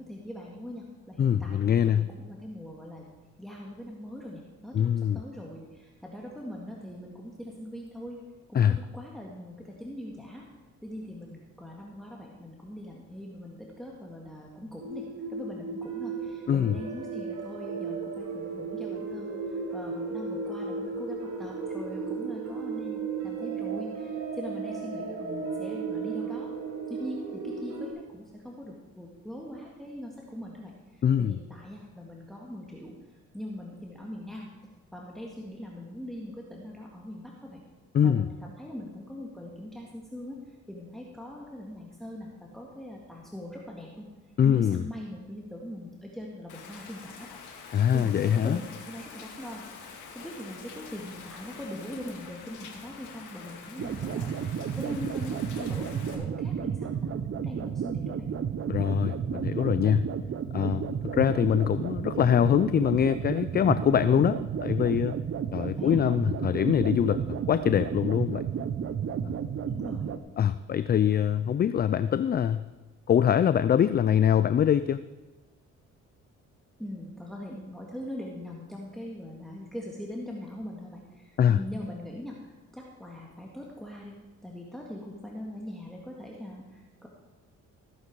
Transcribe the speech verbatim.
Thì với bạn luôn á nha, là hiện tại mình nghe nè. Cũng là cái mùa gọi là giao với năm mới rồi nè, Tết cũng sắp tới rồi. Thành ra đối với mình á, thì mình cũng chỉ là sinh viên thôi, cũng À. không quá là cái tài chính dư dả. Tuy nhiên thì mình gọi là năm qua đó bạn, mình cũng đi làm thêm và mình tích góp và gọi là cũng cũng đi. Đối với mình là cũng cũng thôi. Và mình đang muốn thì là thôi bây giờ cũng phải tự thưởng cho bản thân. Và một năm vừa qua là cũng đã cố gắng học tập rồi cũng là có đi làm thêm rồi. Cho nên mình đang suy nghĩ là ừ, mình sẽ là đi đâu đó. Tuy nhiên thì cái chi phí nó cũng sẽ không có được vượt lố quá cái ngân sách của mình các bạn. Thì Ừm. hiện tại nha, là mình có mười triệu nhưng mình thì mình ở miền Nam và mình đang suy nghĩ là mình muốn đi một cái tỉnh nào đó ở miền Bắc các bạn. Và Ừm. mình cảm thấy là mình cũng có gọi là kiểm tra sương sương á, thì mình thấy có cái tỉnh Lạng Sơn nè và có cái à, Tà Xùa rất là đẹp luôn, giống như săn Ừm. mây một như tưởng mình ở trên là mình sang thiên cảnh á. Thì À, mình vậy thấy hả? là cái đó rất là đắt đo, không biết là mình cái số tiền hiện tại nó có đủ để mình về kinh thành đó hay không và mình cũng mình sẽ có nên cân nhắc đi một cái chỗ khác hay sao ta, mình đang còn suy nghĩ đó bạn. Rồi, mình hiểu rồi nha. Ờ, thực ra thì mình cũng rất là hào hứng khi mà nghe cái kế hoạch của bạn luôn đó. Tại vì, ờ, trời ơi, Thế cuối à? năm thời điểm này đi du lịch quá trời đẹp luôn, đúng hông bạn? Đúng rồi. Ờ, vậy thì, ờ, hông biết là bạn tính là cụ thể là bạn đã biết là ngày nào bạn mới đi chưa? Ừm, thật ra thì mọi thứ nó đều nằm trong cái, gọi là, cái sự suy tính trong não của mình thôi bạn. À. Ừm, nhưng mà mình nghĩ nha, chắc là phải Tết qua đi, tại vì Tết thì cũng phải nên ở nhà để có thể là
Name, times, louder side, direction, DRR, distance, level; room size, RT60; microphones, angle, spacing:
voice 1, 0.0-3.1 3.4-8.2 8.5-10.5 10.8-26.5 26.9-34.5 34.9-37.6 38.0-44.1 44.4-49.6 50.1-58.3 65.8-66.1 69.7-70.1 76.8-84.1 84.4-87.1, left 1 dB, ahead, -2 dB, 1.8 m, -41 dB
voice 2, 1.2-2.1 4.7-5.2 8.5-8.8 16.5-16.8 31.0-31.4 37.9-38.3 44.4-44.8 47.7-48.6 58.7-60.1 60.5-65.1 65.5-68.5 70.4-72.6 73.1-75.0 81.4-81.6, left 9 dB, 35° left, 14 dB, 0.4 m, -24 dB
sound 1, 14.8-27.9, right 5 dB, 70° right, 2.7 m, -35 dB
Rain, 46.5-56.1, left 5 dB, 80° left, 2.2 m, -46 dB
sound 2, 53.8-70.2, right 7 dB, 45° right, 0.7 m, -32 dB
15.5 x 8.3 x 4.7 m, 1.2 s
cardioid pair, 90°, 30 cm